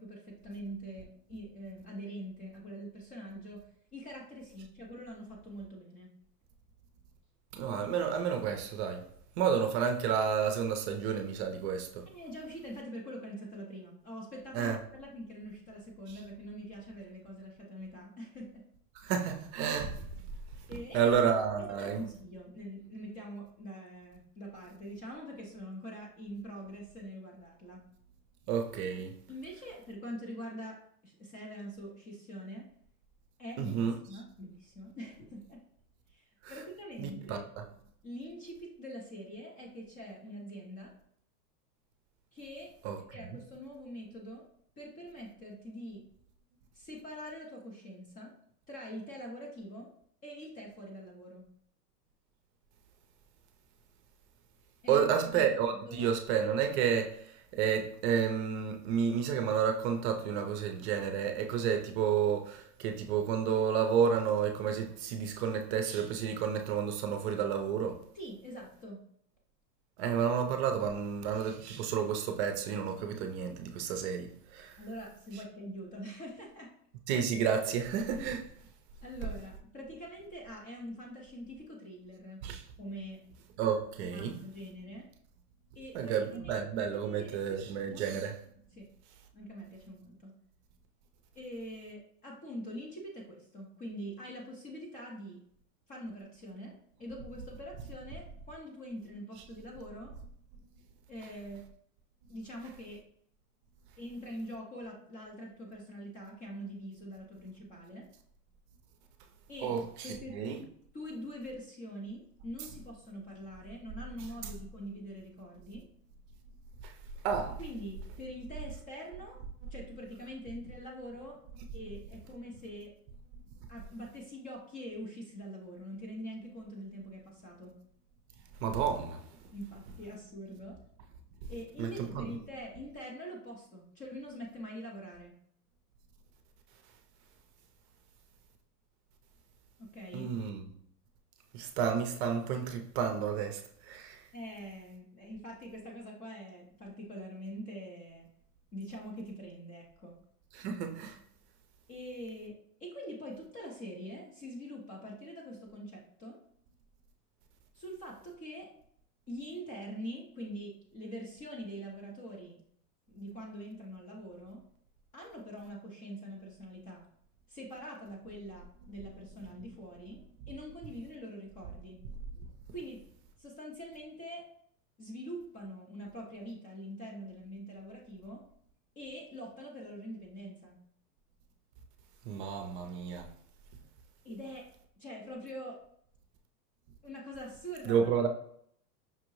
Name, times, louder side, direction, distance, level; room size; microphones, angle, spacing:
voice 1, 0.0-3.6 3.9-6.1 12.1-18.6 20.7-21.1 21.8-27.8 29.3-32.7 33.4-33.8 34.1-35.6 36.1-37.4 38.0-40.9 42.3-42.7 43.1-44.4 44.8-46.0 46.7-48.3 48.7-49.9 50.2-51.4 54.8-56.1 68.1-69.0 74.8-76.7 79.0-82.4 82.8-83.2 84.0-85.1 85.8-87.4 87.9-88.2 88.7-88.9 89.3-90.3 91.4-95.4 95.9-96.7 97.0-100.1 101.1-101.6 102.3-103.0 104.0-108.1 109.5-109.8 110.0-110.3 110.9-115.9 117.6-119.4 119.7-121.4 121.7-122.9 123.7-127.7 129.5-130.8 131.5-135.3 139.8-140.3 144.3-148.3 148.7-150.1 151.9-152.5 152.8-156.4 157.8-158.7 159.3-162.6 163.1-164.6 165.1-167.1 167.5-172.0 172.7-173.0 173.4-174.5 175.0-178.4 179.0-180.8 184.2-184.7 185.0-185.8 187.0-188.3, equal, 20° left, 0.4 m, -44 dB
voice 2, 7.5-9.0 9.4-12.0 14.5-14.8 19.0-20.1 20.9-22.0 28.5-29.1 33.6-33.9 36.4-36.5 37.0-37.4 42.8-43.0 54.9-68.0 70.0-74.7 77.1-78.4 82.4-82.6 83.6-84.3 85.9-88.3 109.6-110.6 116.8-116.9 117.2-117.6 128.6-129.2 131.8-131.9 132.1-132.3 140.1-140.6 141.5-144.2 150.5-151.2 182.3-183.3 187.9-188.3, right 7 dB, 45° right, 0.6 m, -31 dB
5.5 x 2.5 x 3.0 m
hypercardioid pair, 130°, 48 cm